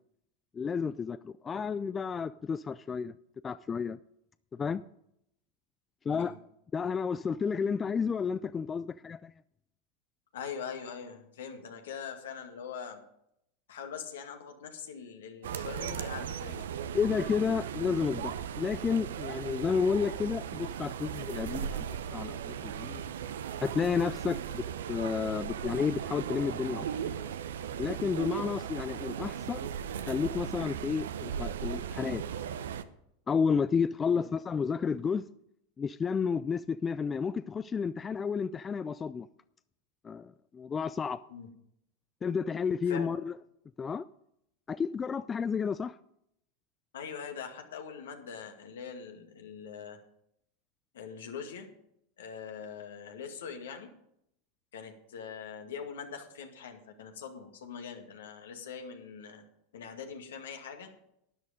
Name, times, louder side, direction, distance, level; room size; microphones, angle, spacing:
voice 1, 0.5-3.1 3.4-4.0 4.5-4.8 6.1-6.4 6.7-9.3 16.9-21.9 22.1-23.1 23.6-26.9 27.8-29.7 30.1-32.2 33.3-35.2 35.8-39.3 40.0-41.2 42.2-43.3 43.8-44.0 44.7-45.9, left 6 dB, 25° left, 0.4 m, -31 dB
voice 2, 6.1-6.4 10.3-13.0 13.7-16.7 34.1-34.2 41.3-41.5 42.9-43.1 46.9-50.0 50.9-51.7 52.2-53.9 54.7-59.5 59.7-60.9, left 6 dB, 75° left, 2.0 m, -42 dB
sound 1, 15.4-32.8, right 8 dB, 75° right, 0.7 m, -37 dB
12.5 x 10.5 x 5.1 m
hypercardioid pair, 90°, 0 cm